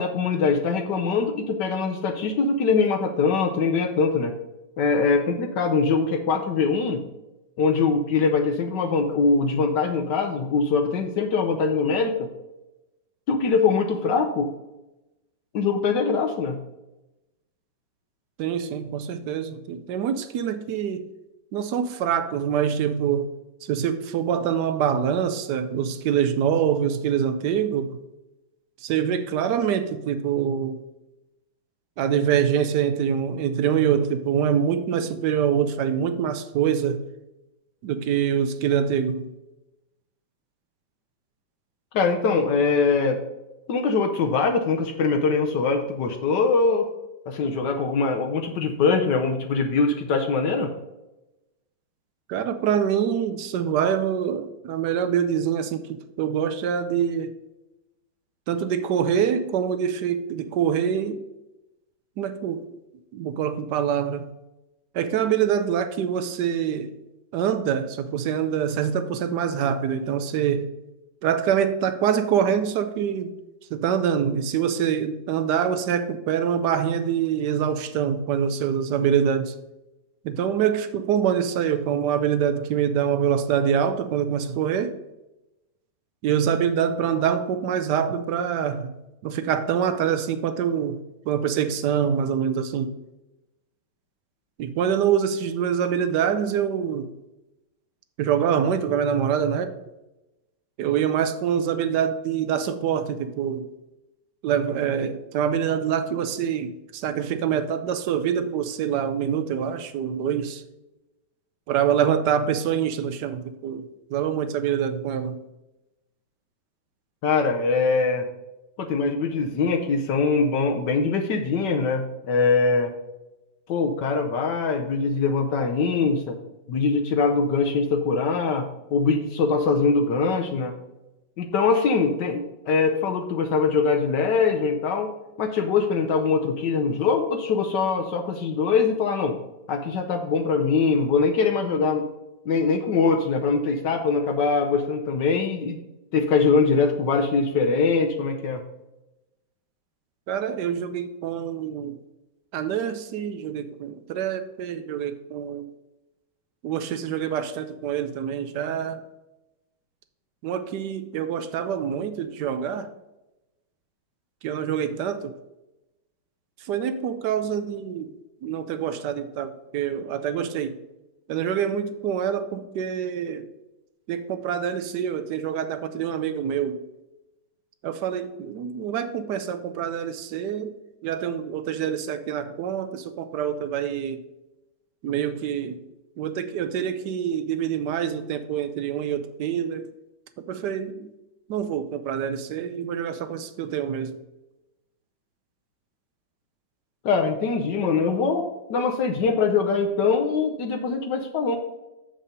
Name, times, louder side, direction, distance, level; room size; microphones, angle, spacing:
voice 1, 0.0-4.3 4.8-7.0 7.6-12.3 13.3-14.5 15.5-16.6 41.9-43.2 43.7-46.8 47.3-50.7 117.2-118.2 118.8-122.9 123.7-126.4 126.7-130.7 131.4-135.1 135.4-139.4 139.7-142.1 142.4-145.8 146.1-148.6 197.0-201.6, left 4 dB, 70° left, 1.3 m, -22 dB
voice 2, 18.4-21.1 21.5-23.3 23.7-28.0 28.8-30.8 32.0-37.1 37.8-39.3 52.3-57.3 58.5-61.2 62.2-62.6 63.1-64.3 64.9-67.0 67.3-70.7 71.2-73.3 73.7-79.6 80.2-85.0 86.2-88.9 89.2-93.0 94.6-97.1 98.2-99.7 100.8-103.7 104.4-110.6 111.7-115.4 150.3-152.0 152.5-155.7 156.6-159.0 160.4-162.9 164.4-165.3 166.6-168.1 168.4-170.8 171.3-173.5 174.1-176.8 177.8-180.7 181.0-184.2 185.0-185.8 186.2-189.8 190.5-191.1 191.5-194.2, right 8 dB, 70° right, 1.2 m, -25 dB
7.3 x 5.5 x 5.1 m
omnidirectional pair, 2.0 m